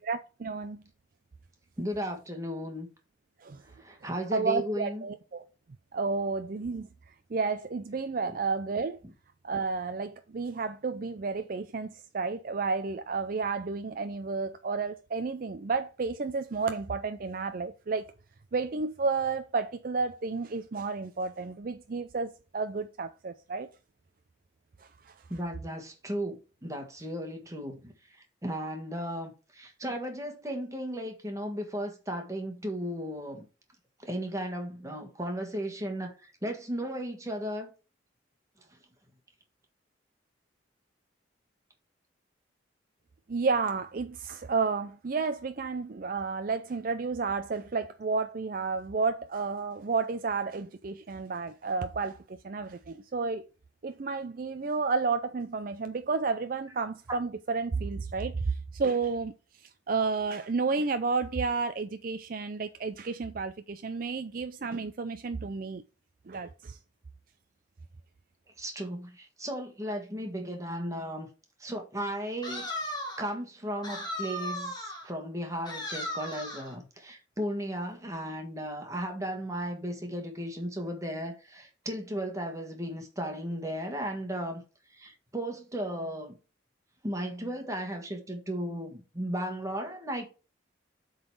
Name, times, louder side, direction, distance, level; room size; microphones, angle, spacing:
voice 1, 0.0-0.8 3.4-3.6 4.3-5.5 5.9-9.0 9.4-18.1 18.5-23.7 24.8-25.2 43.3-53.4 53.8-59.3 59.6-65.8 66.3-66.8, right 4 dB, 45° right, 0.5 m, -31 dB
voice 2, 1.8-2.9 3.6-5.1 8.3-8.4 25.3-28.2 28.4-33.4 34.0-37.7 38.7-38.8 57.1-57.2 68.6-71.3 71.6-72.7 73.2-84.6 84.9-86.4 87.0-90.3, equal, 15° right, 1.6 m, -35 dB
sound 1, 72.4-73.3 73.8-75.1 75.7-76.7, left 1 dB, 20° left, 1.8 m, -36 dB
7.8 x 4.0 x 4.8 m
head